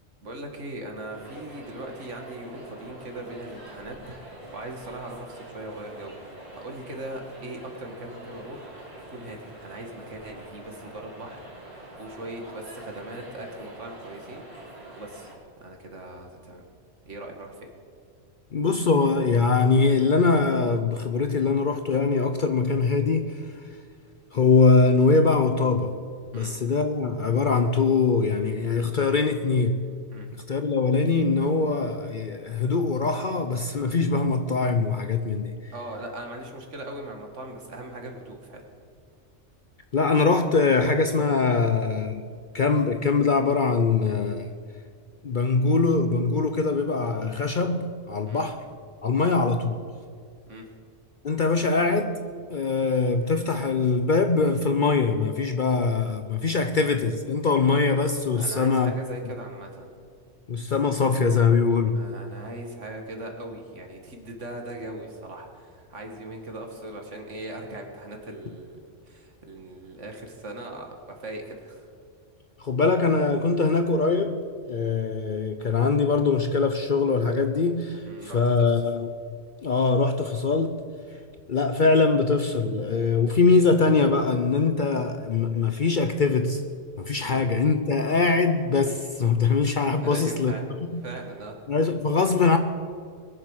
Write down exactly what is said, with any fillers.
بقول لك ايه، انا في دلوقتي عندي يومين فاضيين كده بين الامتحانات، وعايز الصراحه اروح افصل شويه واغير جو. فقول لي كده ايه اكتر مكان ممكن اروح يكون هادي؟ انا عايز مكان هادي فيه بس مجرد بحر وشويه بس خدمات اكل ومطاعم كويسين وبس. انا كده تمام. ايه رايك اروح فين؟ بص، هو يعني اللي انا بخبرتي اللي انا روحته يعني اكتر مكان هادي هو نويبع وطابة. امم. بس ده عبارة عن تو يعني اختيارين اتنين. امم. الاختيار الاولاني ان هو هدوء وراحة، بس مفيش بقى مطاعم وحاجات من دي. اه لا، انا ما عنديش مشكله قوي مع المطاعم، بس اهم حاجه الهدوء فعلا. لا، انا رحت حاجة اسمها كامب. الكامب ده عبارة عن بنجولو بنجولو كده، بيبقى خشب على امم. البحر، على المية على طول. امم. انت يا باشا قاعد، آه، بتفتح الباب في الميه، مفيش بقى مفيش اكتيفيتيز، انت والميه بس، انا عايز حاجه والسما زي كده عامه. والسما صافيه زي ما بيقولوا. انا انا عايز حاجه كده قوي يعني، دي ده ده ده جوي الصراحه. عايز يومين كده افصل عشان ايه ارجع امتحانات ال... ال- اخر السنه ابقى فايق كده. خد بالك، انا كنت هناك قريب. آه، كان عندي برضو مشكله في الشغل والحاجات دي. امم، ف رحت تفصل. اه رحت فصلت. لا، فعلا بتفصل. آه، وفي ميزه تانية بقى، ان انت م- مفيش اكتيفيتيز، مفيش حاجه، انت قاعد بس ما بتعملش حاجه، ايوه باصص لل فعلا فعلا اه. فغصب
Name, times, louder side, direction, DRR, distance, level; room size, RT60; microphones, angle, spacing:
voice 1, 0.2-3.9 4.5-6.2 6.5-11.4 12.0-14.4 14.9-15.3 15.6-16.6 17.1-17.7 26.3-26.6 30.1-30.3 35.7-38.6 48.3-48.4 49.2-49.3 50.5-50.6 58.4-59.9 61.9-71.9 78.1-78.7 87.2-87.4 90.0-91.6, right 1 dB, 65° right, 3 dB, 2.1 m, -39 dB
sound 1, 1.1-15.3, right 1 dB, 25° right, 3.2 m, -45 dB
voice 2, 18.5-23.3 24.3-26.0 26.3-29.9 30.5-35.6 39.9-42.2 42.5-44.5 45.2-48.6 49.0-49.8 51.2-52.2 52.5-58.9 60.5-62.1 72.6-74.4 74.7-79.1 79.6-80.8 81.5-86.6 87.0-90.5 90.9-91.0 91.7-92.6, left 4 dB, 50° left, 7 dB, 0.7 m, -22 dB
21.5 x 7.4 x 6.3 m, 2.2 s
omnidirectional pair, 1.3 m